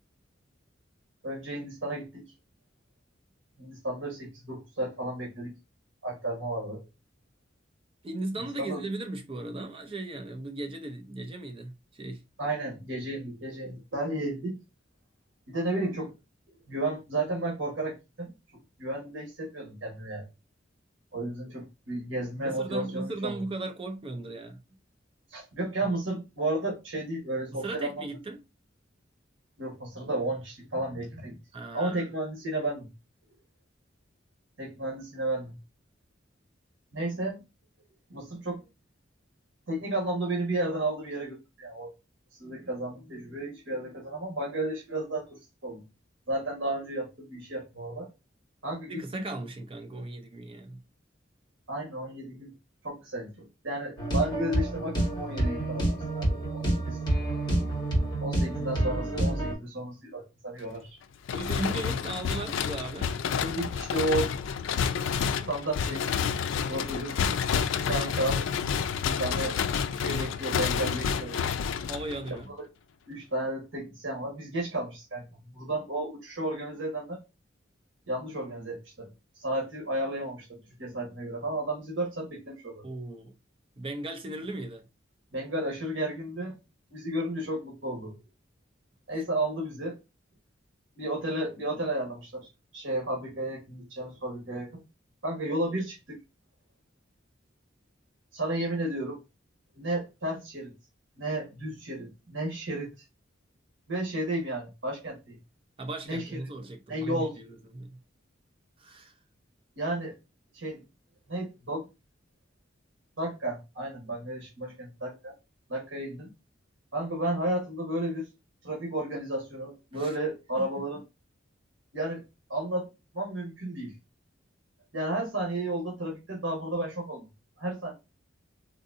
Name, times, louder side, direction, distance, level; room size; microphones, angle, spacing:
voice 1, 1.2-2.2 3.6-5.5 6.0-6.9 8.4-8.8 12.4-14.6 15.5-16.1 16.7-18.3 18.8-20.3 21.1-23.4 25.3-28.2 29.6-31.4 31.7-32.9 34.6-35.6 36.9-37.4 38.1-38.6 39.7-41.9 42.4-45.8 46.3-48.1 48.6-49.2 51.7-52.5 52.8-57.0 58.2-61.0 63.4-64.3 64.8-64.9 65.5-66.1 66.7-67.2 67.8-68.4 69.0-69.6 69.9-71.5 72.5-72.6 73.1-77.2 78.1-79.1 79.3-82.8 85.3-86.6 86.9-88.2 89.1-90.0 91.0-92.5 92.7-94.8 95.2-96.2 98.3-99.2 99.7-100.7 101.2-102.9 103.9-105.4 106.1-106.3 106.9-107.4 109.8-110.2 110.5-110.8 111.3-111.9 113.2-115.3 115.7-116.3 116.9-118.3 118.6-121.0 121.9-122.2 122.5-122.9 123.1-123.9 124.9-127.2 127.6-127.9, right 1 dB, 75° right, 1.2 m, -33 dB
voice 2, 8.0-12.2 22.4-24.6 27.5-28.4 31.5-32.0 48.9-50.8 61.3-63.2 71.9-72.5 82.8-83.4 83.8-84.9 105.8-108.0 108.8-109.2 119.9-120.2 120.6-120.7, right 2 dB, 30° right, 0.5 m, -37 dB
sound 1, 54.0-59.5, right 1 dB, 25° left, 1.3 m, -28 dB
sound 2, 61.3-72.5, left 7 dB, 90° left, 0.3 m, -29 dB
3.8 x 2.6 x 2.4 m
head